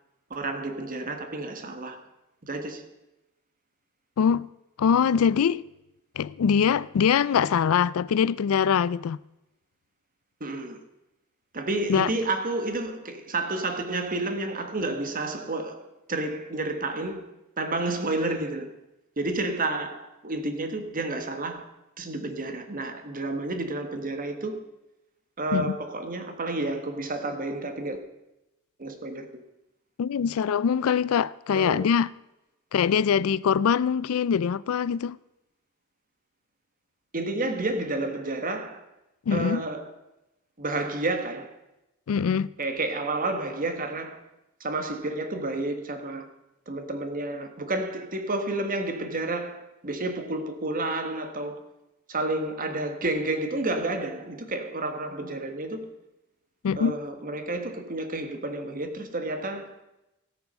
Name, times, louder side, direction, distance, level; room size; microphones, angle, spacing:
voice 1, 0.3-2.0 2.5-2.8 10.4-10.8 11.5-17.2 17.6-18.7 19.2-21.6 22.0-24.6 25.4-28.0 28.8-29.3 31.5-31.9 37.1-38.8 39.3-39.8 40.6-41.6 42.6-44.2 44.6-46.3 46.7-51.6 52.1-55.9 56.7-59.7, right 2 dB, 40° right, 1.4 m, -30 dB
voice 2, 4.2-4.5 4.8-5.6 6.2-9.2 11.9-12.1 25.5-25.7 30.0-32.1 32.7-35.2 39.3-39.6 42.1-42.5 56.6-57.0, left 7 dB, 75° left, 0.4 m, -23 dB
17.5 x 6.9 x 5.4 m
head